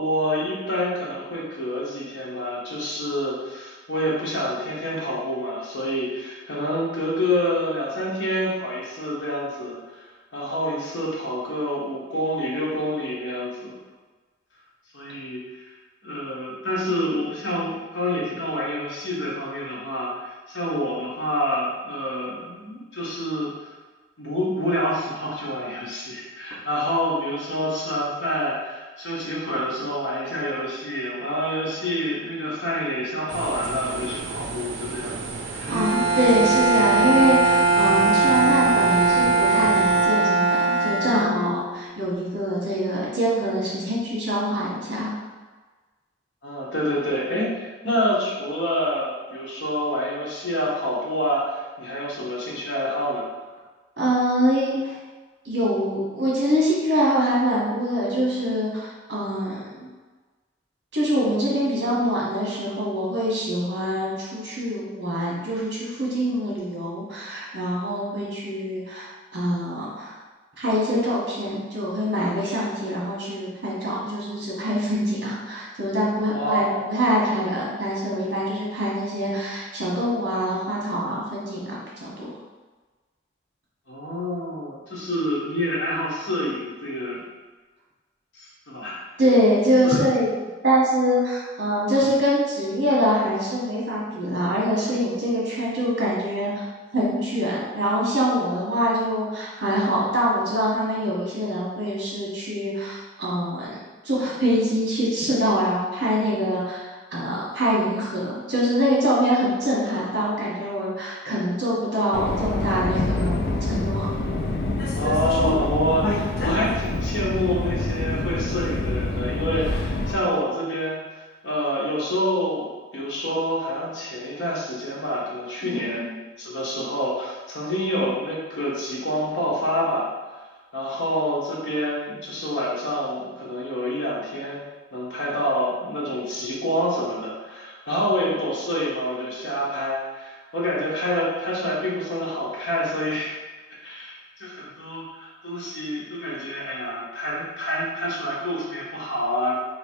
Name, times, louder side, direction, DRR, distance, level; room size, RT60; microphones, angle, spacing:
voice 1, 0.0-13.7 14.9-15.7 16.0-23.7 24.2-35.1 35.5-35.8 46.4-53.2 76.3-76.9 83.9-87.2 88.3-89.0 89.8-90.0 114.9-126.0 126.4-130.1 130.7-134.6 134.9-143.3 143.8-149.5, equal, 80° left, -5 dB, 1.3 m, -27 dB
sound 1, 33.3-40.1, right 4 dB, 85° right, 0.5 m, -34 dB
Bowed string instrument, 35.7-41.8, right 3 dB, 35° right, 0.4 m, -20 dB
voice 2, 35.7-45.1 54.0-54.9 55.4-59.9 60.9-70.1 70.6-82.3 89.2-90.4 90.6-96.7 96.9-103.8 104.0-106.8 107.1-114.1 125.6-126.0, equal, 65° right, -5 dB, 1.4 m, -24 dB
Subway metro underground, 112.1-120.1, left 2 dB, 55° left, 0.5 m, -26 dB
3.3 x 3.0 x 4.5 m, 1.3 s
head